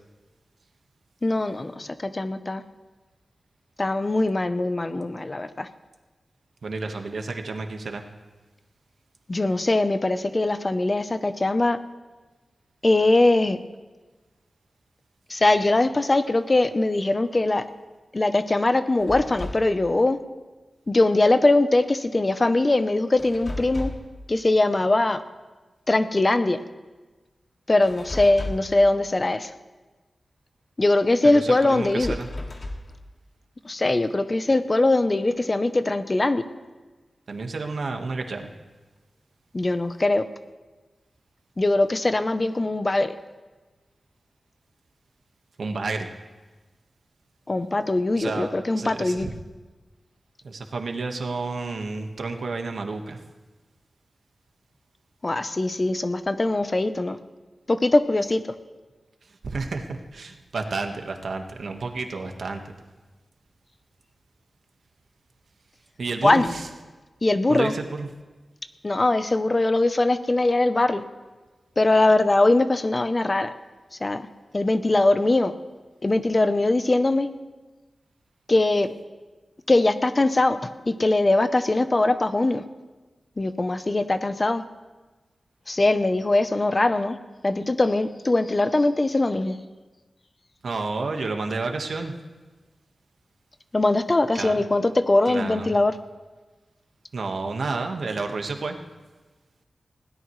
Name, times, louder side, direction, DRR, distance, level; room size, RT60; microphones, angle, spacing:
voice 1, 1.2-2.6 3.8-5.7 9.3-11.8 12.8-13.6 15.3-17.6 18.1-20.2 20.9-23.9 24.3-25.2 25.9-26.6 27.7-29.5 30.8-32.2 33.6-36.5 39.5-40.3 41.6-43.1 47.5-49.3 55.2-57.2 57.7-58.4 66.2-66.5 67.2-67.7 68.8-71.0 71.8-73.5 74.0-74.3 74.5-75.5 76.0-77.3 78.5-78.9 79.7-82.6 83.4-84.6 85.7-87.2 87.4-89.6 93.7-95.9, left 2 dB, 30° left, 11 dB, 0.7 m, -21 dB
voice 2, 6.6-8.0 31.2-32.3 37.3-38.5 45.6-46.1 48.1-48.5 48.8-49.2 50.4-53.2 59.4-62.6 66.0-66.7 67.5-68.1 90.6-92.1 94.3-94.6 95.3-95.8 97.1-98.8, right 3 dB, 70° right, 4 dB, 1.4 m, -30 dB
sound 1, 19.0-19.7 23.2-24.2 27.8-28.8 31.7-33.0, left 1 dB, 45° left, 2.2 m, -34 dB
20.5 x 17.0 x 3.2 m, 1.3 s
wide cardioid pair, 110°, 0 cm